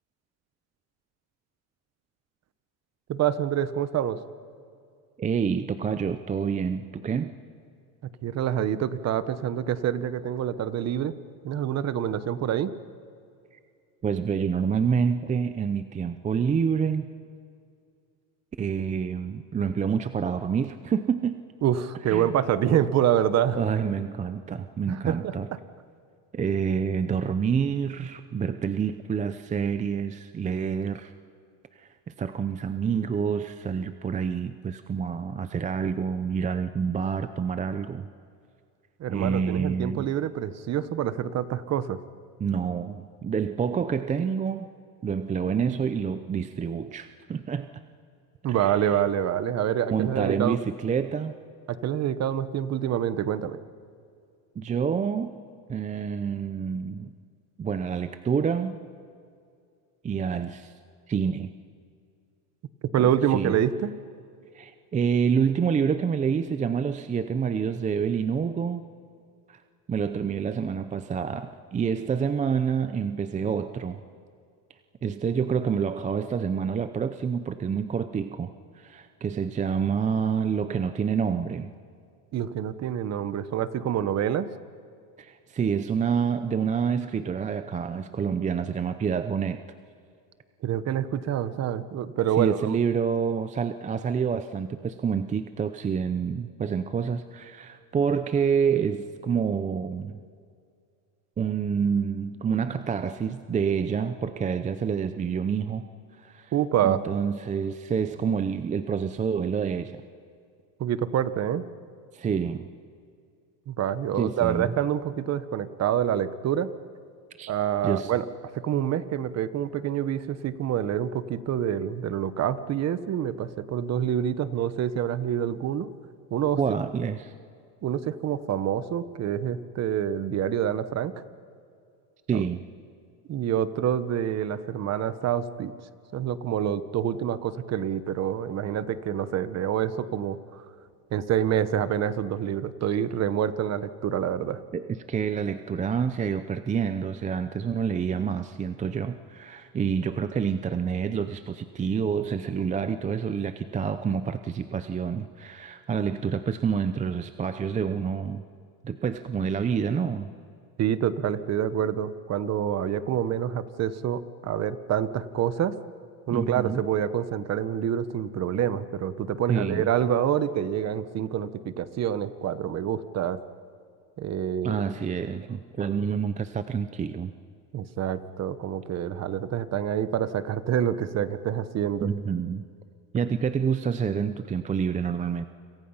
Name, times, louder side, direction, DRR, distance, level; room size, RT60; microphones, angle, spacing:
voice 1, 3.1-4.2 8.2-11.1 11.4-12.7 21.6-23.6 24.9-25.4 39.0-42.0 48.4-50.6 51.7-53.6 62.9-63.9 82.3-84.5 90.6-92.8 106.5-107.0 110.8-111.6 113.7-116.7 117.5-118.2 118.5-125.9 126.3-126.6 127.8-131.1 132.3-132.4 133.3-135.7 136.1-140.6 141.1-144.6 160.8-165.7 166.3-173.4 174.2-174.9 177.7-182.1, right 10 dB, 35° right, 14 dB, 1.1 m, -27 dB
voice 2, 5.2-7.3 14.0-17.1 18.6-21.4 22.1-22.3 23.5-25.5 26.3-31.1 31.8-38.1 39.1-40.1 42.4-44.7 45.0-47.7 48.6-48.7 49.9-51.3 54.6-55.4 55.7-57.1 57.6-58.8 60.0-60.7 61.1-61.5 63.0-63.6 64.5-68.8 69.5-69.6 69.9-74.0 75.0-81.7 85.2-89.6 92.4-100.2 101.4-105.8 106.2-106.5 106.8-110.0 112.1-112.7 114.2-114.7 117.4-117.5 117.8-118.1 126.6-127.3 132.3-132.6 144.7-158.4 158.8-160.3 166.3-166.8 169.5-169.9 174.6-177.3 182.0-182.6 183.1-185.4, right 6 dB, 15° right, 10 dB, 0.6 m, -28 dB
29.0 x 26.5 x 5.7 m, 2.3 s
supercardioid pair, 135°, 47 cm